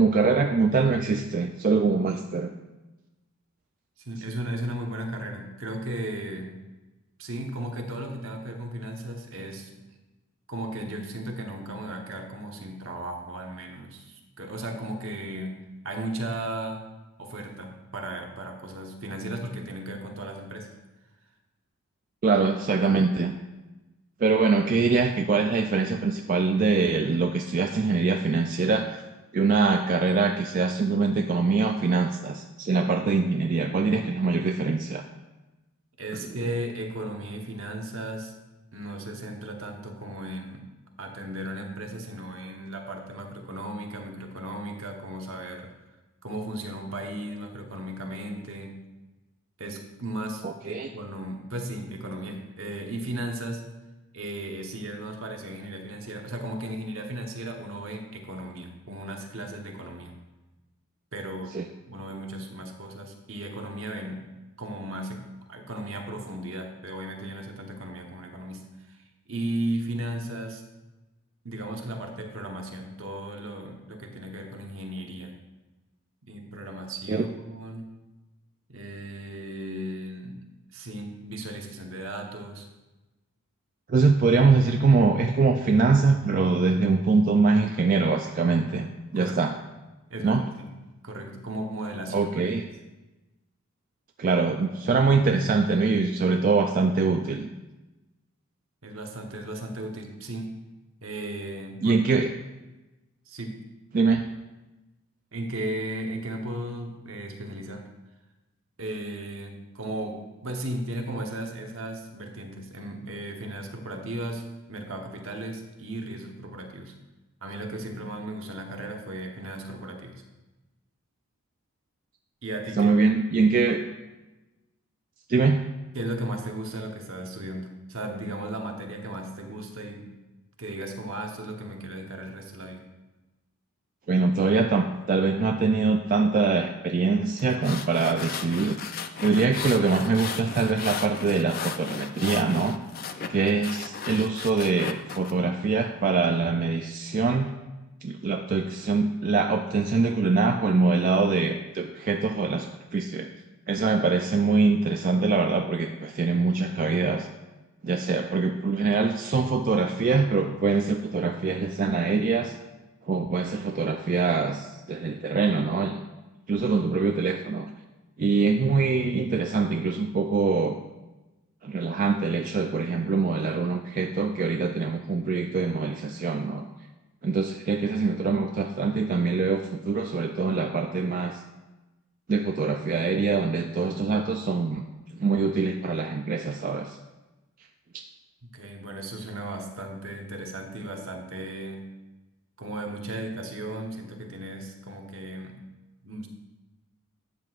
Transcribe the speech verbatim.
Como carrera como tal no existe, solo como máster. Sí, es una, es una muy buena carrera. Creo que sí, como que todo lo que tenga que ver con finanzas es como que yo siento que nunca me voy a quedar como sin trabajo, al menos. Que- O sea, como que hay mucha oferta para, para cosas financieras porque tienen que ver con todas las empresas. Claro, exactamente. Pero bueno, ¿qué dirías que cuál es la diferencia principal de lo que estudiaste ingeniería financiera y una carrera que sea simplemente economía o finanzas, sin la parte de ingeniería? ¿Cuál dirías que es la mayor diferencia? Es que economía y finanzas no se centra tanto como en atender a una empresa, sino en la parte macroeconómica, microeconómica, cómo saber cómo funciona un país macroeconómicamente. Es más Ok. econom- pues sí, economía. Eh, y finanzas, eh, sí es más parecido a ingeniería financiera. O sea, como que en ingeniería financiera uno ve economía, como unas clases de economía, pero Sí. uno ve muchas más cosas. Y economía ven como más e- economía a profundidad. Pero obviamente yo no sé tanta economía como un economista. Y finanzas, digamos que la parte de programación, todo lo, lo que tiene que ver con ingeniería y programación. Eh, sí, visualización de datos. Entonces podríamos decir como es como finanzas, pero desde un punto más ingeniero, básicamente. Ya Correcto. está, Es ¿no? verdad, sí. Correcto. Como modelación, Ok, básicamente. claro, suena muy interesante, ¿no? Y sobre todo bastante útil. Es bastante, es bastante útil, sí. Eh, ¿Y en porque, qué? sí, Dime. ¿en qué, en qué me puedo eh, especializar? Eh, como, pues sí, tiene como esas, esas vertientes, en eh, finanzas corporativas, mercado de capitales y riesgos corporativos. A mí lo que siempre más me gustó en la carrera fue finanzas corporativas. ¿Y a ti Está muy qué? bien. ¿Y en qué? Dime. ¿Qué es lo que más te gusta de lo que estás estudiando? O sea, digamos la materia que más te gusta y que digas como, ah, esto es lo que me quiero dedicar el resto de la vida. Bueno, todavía tam- tal vez no ha tenido tanta experiencia como para decidir. Yo diría que lo que más me gusta es tal vez la parte de la fotogrametría, ¿no? Que es el uso de fotografías para la medición, la obtención, la obtención de coordenadas o el modelado de, de objetos o de la superficie. Eso me parece muy interesante, la verdad, porque pues tiene muchas cabidas, ya sea, porque por lo general son fotografías, pero pueden ser fotografías ya sean aéreas como pueden ser fotografías desde el terreno, ¿no? Incluso con tu propio teléfono. Y es muy interesante, incluso un poco relajante el hecho de, por ejemplo, modelar un objeto que ahorita tenemos un proyecto de modelización, ¿no? Entonces, diría que esa asignatura me gusta bastante y también le veo futuro, sobre todo en la parte más de fotografía aérea, donde todos estos datos son muy útiles para las empresas, ¿sabes? Ok, bueno, eso suena bastante interesante y bastante como de mucha dedicación. Siento que tienes como que mm,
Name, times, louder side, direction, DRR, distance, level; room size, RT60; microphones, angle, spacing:
voice 1, 0.0-2.5 22.2-23.3 24.2-29.0 29.3-35.0 50.4-50.9 61.5-61.7 77.1-77.2 83.9-89.5 90.2-90.4 92.1-92.7 94.2-97.5 101.8-102.3 103.9-104.2 122.8-123.8 125.3-125.6 134.1-138.8 139.2-142.8 143.3-147.5 148.0-153.3 153.7-157.3 157.8-162.6 163.1-166.0 166.5-167.7 168.2-170.8 171.6-176.6 177.2-181.4 182.3-184.8 185.2-187.0, right 4 dB, 40° right, 4 dB, 0.3 m, -24 dB
voice 2, 4.0-6.6 7.2-9.7 10.5-15.6 15.8-16.8 17.2-20.7 36.0-38.3 38.7-40.6 41.0-45.7 46.2-48.8 49.6-53.7 54.1-60.1 61.1-61.5 61.9-64.2 64.6-65.2 65.5-69.0 69.3-70.6 71.4-75.3 76.2-77.9 78.7-80.4 80.7-82.7 89.1-89.5 90.1-90.7 91.0-92.5 98.8-100.5 101.0-102.0 103.3-103.6 105.3-107.8 108.8-116.9 117.4-120.2 122.4-122.9 123.5-123.7 125.9-130.1 130.6-132.8 188.5-191.9 192.6-195.6 196.0-196.3, right 1 dB, 65° right, 3 dB, 1.0 m, -35 dB
sound 1, 137.4-145.3, left 6 dB, 40° left, 0.4 m, -35 dB
12.0 x 7.8 x 2.4 m, 1.1 s
head